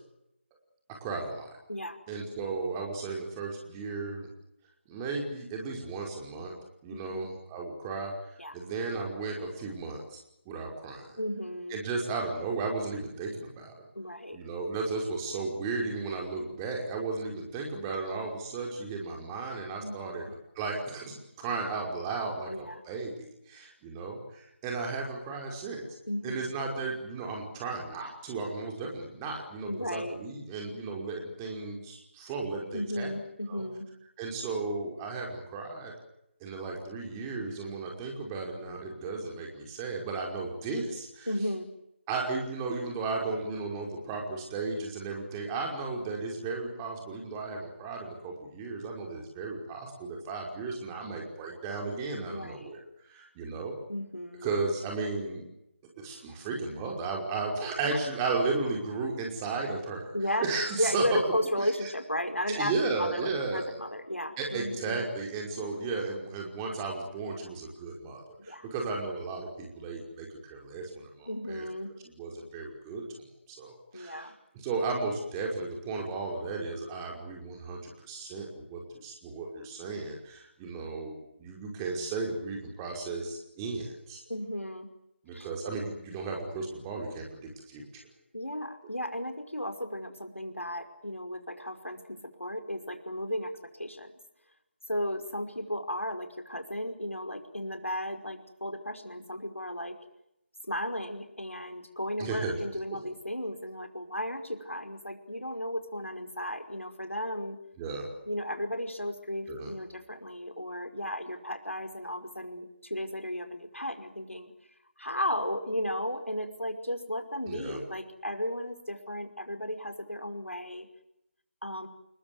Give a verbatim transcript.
I cried a lot. Yeah. And so I would say the first year, maybe at least once a month, you know, I would cry. Yeah. And then I went a few months without crying. Mhm. And just out of nowhere, I wasn't even thinking about it. Right. You know, that's that's what's so weird. Even when I look back, I wasn't even thinking about it. And all of a sudden, she hit my mind, and I started like crying out loud like a Yeah. baby. You know, and I haven't cried since. And it's Mhm. not that you know I'm trying not to. I'm most definitely not. You know, because I Right. believe in you know letting things flow, letting things happen. Mhm. You know, Mhm. and so I haven't cried in the, like, three years, and when I think about it now, it doesn't make me sad, but I know this. Mhm. I e you know, even though I don't, you know, know the proper stages and everything, I know that it's very possible, even though I haven't cried in a couple years, I know that it's very possible that five years from now, I might break down again out of Right. nowhere, you know? Mhm. Because, I mean, it's my freaking mother. I I actually I literally grew inside of her. Yeah. Yeah, you had a So close relationship, right? Not an absent yeah, mother, but a yeah. present mother. Yeah. E exactly, Mhm. and so, yeah, and and once I was born, she was a good mother, Yeah. because I know a lot of people, they they could care less when their mom passed Mhm. because she wasn't very good to 'em, so Yeah. so I most definitely the point of all of that is I agree one hundred percent with what you're s with what you're saying, you know, you you can't say the grieving process ends Mhm. because, I mean, you you don't have a crystal ball, you can't predict the future. Yeah, yeah, and I think you also bring up something that, you know, with, like, how friends can support is, like, removing expectations. So, some people are like your cousin, you know, like, in the bed, like, full depression, and some people are, like, smiling and going to work and doing all these things, and they're like, "Well, why aren't you crying?" It's like, you don't know what's going on inside, you know, for them, Yeah, you know, everybody shows grief, yeah. you know, differently, or yeah, your pet dies and all of a sudden two days later you have a new pet and you're thinking, "How?" You know, and it's like, just let them Yeah. be, like, everyone is different, everybody has it their own way, um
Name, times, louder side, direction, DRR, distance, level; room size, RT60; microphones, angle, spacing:
voice 1, 1.0-1.5 2.1-4.3 4.9-6.5 6.8-10.2 10.5-11.2 11.7-13.8 14.3-20.2 20.6-25.9 26.2-33.1 33.5-33.6 34.2-35.9 36.4-41.3 42.1-52.8 53.1-53.8 54.4-55.5 56.0-60.1 60.4-61.0 61.6-61.9 62.5-63.7 64.4-71.6 72.2-84.2 85.2-87.9 102.2-102.6 107.8-108.1 109.5-109.7 117.5-117.8, right 3 dB, 15° right, 1 dB, 5.3 m, -35 dB
voice 2, 6.9-7.3 8.4-8.6 11.2-11.8 13.9-14.4 19.8-20.3 22.5-22.8 26.1-26.5 29.6-30.2 32.7-33.8 41.3-41.7 52.3-52.8 53.9-54.6 57.8-58.0 60.1-60.5 60.8-65.0 68.4-68.7 71.2-71.9 73.9-74.3 84.3-84.9 85.3-85.5 88.3-94.1 94.9-100.0 100.7-107.6 108.3-114.5 115.0-120.9 121.6-121.9, equal, 90° left, 6 dB, 5.3 m, -34 dB
29.5 x 21.0 x 8.0 m, 0.82 s
figure-of-eight pair, 155°, 7 cm